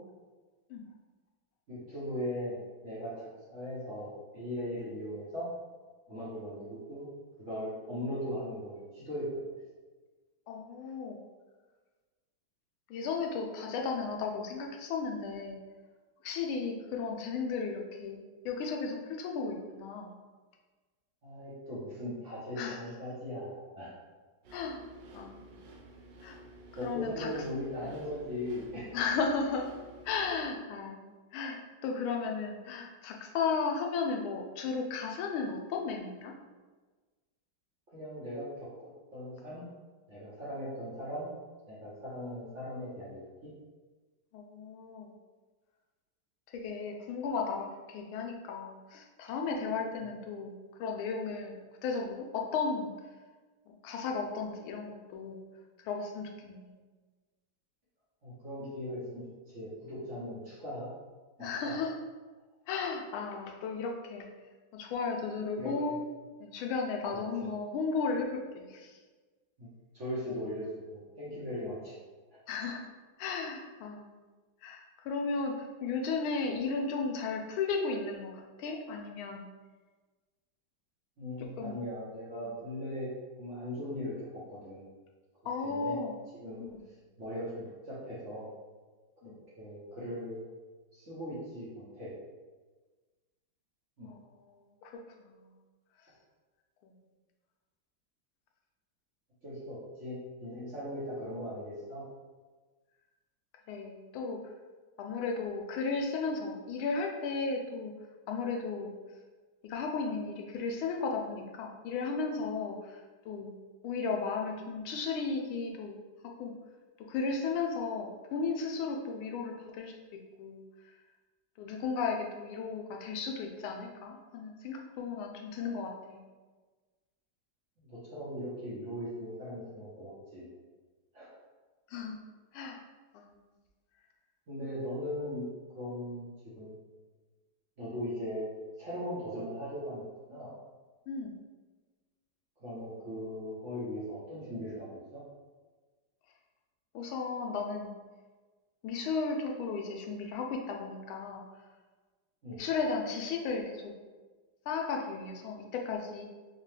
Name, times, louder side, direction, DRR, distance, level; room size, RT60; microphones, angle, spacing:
voice 1, 1.7-5.5 6.1-7.1 7.4-9.3 21.2-23.9 26.8-28.9 37.9-39.6 40.1-41.3 41.7-43.5 58.2-60.9 61.4-61.8 65.6-65.7 69.6-72.0 81.2-83.1 83.3-84.9 85.6-86.0 86.4-86.6 87.2-88.5 89.2-89.3 89.6-90.5 90.9-91.7 92.0-92.1 94.0-94.1 99.4-102.0 127.8-130.5 131.1-131.3 134.5-135.4 135.7-136.7 137.8-138.5 138.8-140.5 142.6-144.9 145.1-145.2 152.4-152.6, left 1 dB, 50° right, -9 dB, 0.9 m, -39 dB
voice 2, 10.5-11.2 12.9-15.6 16.2-20.1 22.6-22.8 24.5-24.8 25.1-25.5 26.2-26.4 26.8-27.3 27.8-27.9 28.9-29.7 30.0-36.3 44.3-45.1 46.5-52.9 53.7-55.4 55.8-56.8 61.4-61.9 62.7-64.3 64.7-66.0 66.4-69.0 71.6-71.7 72.5-72.9 73.2-74.2 74.6-78.3 78.6-79.5 81.6-81.8 85.4-86.1 86.6-86.7 89.2-89.4 94.0-94.2 94.4-94.9 95.2-95.5 96.8-96.9 103.7-104.4 105.0-107.9 108.3-108.9 109.6-113.5 113.8-116.0 116.4-116.5 117.1-119.9 120.4-120.6 121.6-126.2 131.9-132.3 132.5-132.8 133.1-133.3 141.1-141.4 146.9-147.9 148.8-151.4 152.6-153.9 154.7-156.2, left 4 dB, 85° left, 1 dB, 1.4 m, -35 dB
sound 1, 24.4-30.5, right 1 dB, 70° right, 1.1 m, -52 dB
4.8 x 2.2 x 3.2 m, 1.3 s
omnidirectional pair, 2.2 m